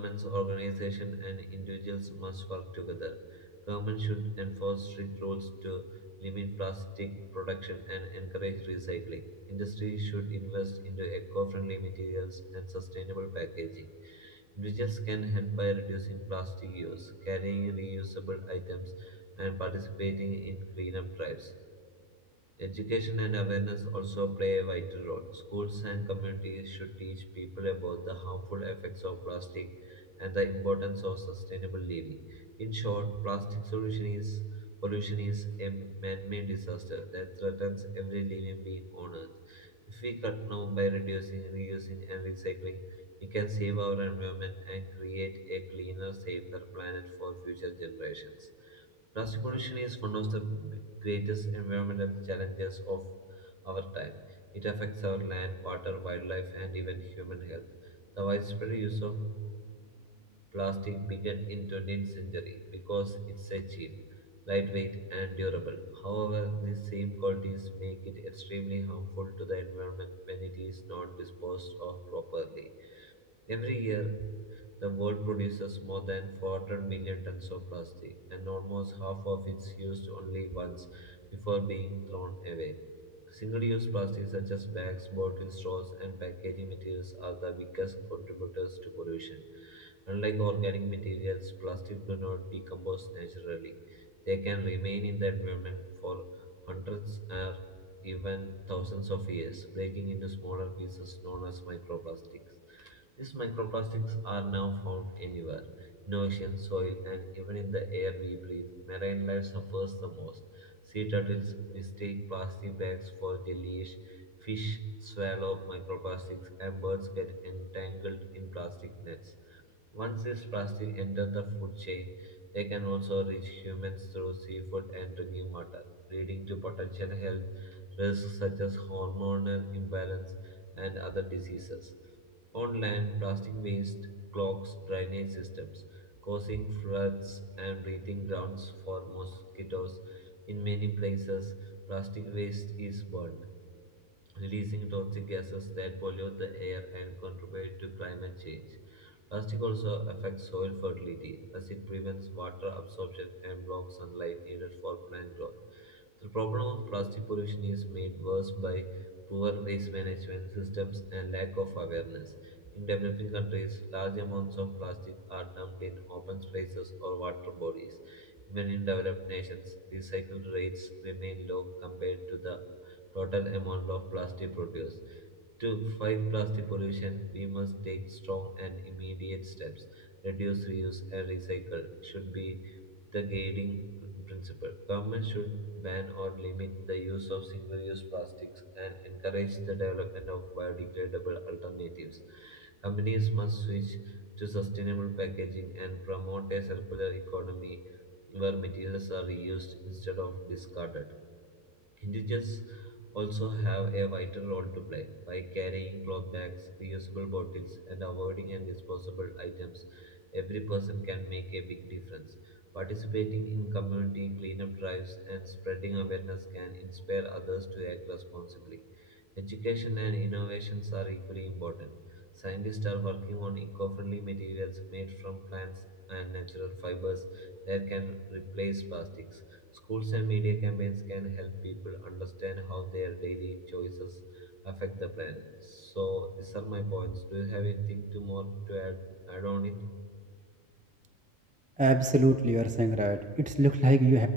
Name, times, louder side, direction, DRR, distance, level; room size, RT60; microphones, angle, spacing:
voice 1, 0.0-5.9 6.2-21.5 22.6-34.4 34.8-42.8 43.2-48.9 49.1-53.1 53.4-54.2 54.5-59.4 60.5-64.0 64.5-73.1 73.5-74.2 74.5-82.8 83.3-96.3 96.7-97.6 98.0-102.4 102.7-119.6 119.9-131.9 132.5-143.5 144.3-175.2 175.6-182.8 183.1-197.8 198.3-201.2 202.0-222.0 222.4-225.8 226.1-229.6 229.9-239.9, right 1 dB, 30° right, 6 dB, 1.4 m, -36 dB
voice 2, 241.8-244.3, right 1 dB, 10° right, 7 dB, 0.6 m, -24 dB
26.5 x 16.5 x 9.5 m, 2.1 s
omnidirectional pair, 1.4 m